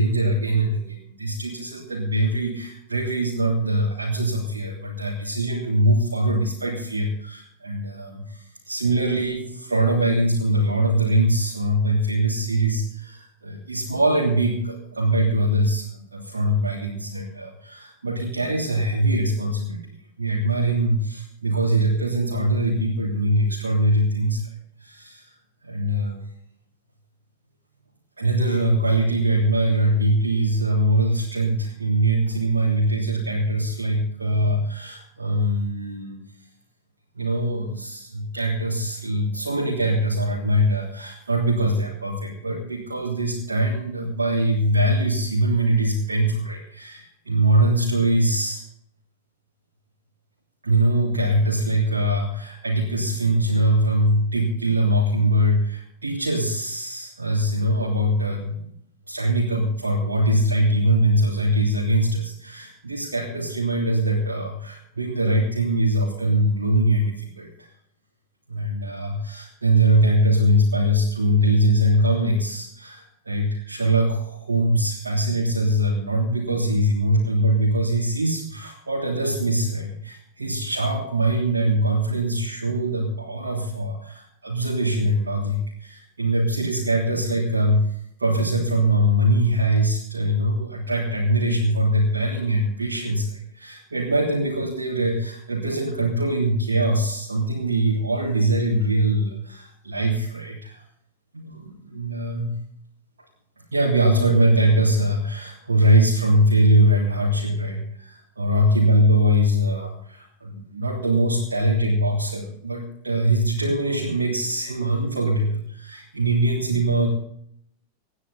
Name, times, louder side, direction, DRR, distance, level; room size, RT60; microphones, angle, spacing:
voice 1, 0.0-24.4 24.8-25.3 25.6-26.2 28.2-36.2 37.1-48.6 50.6-58.7 59.1-67.5 68.5-87.9 88.2-100.8 101.3-102.5 103.7-117.1, right 1 dB, 75° right, -4 dB, 3.3 m, -22 dB
26.5 x 9.9 x 4.0 m, 0.69 s
figure-of-eight pair, 90°, 0 cm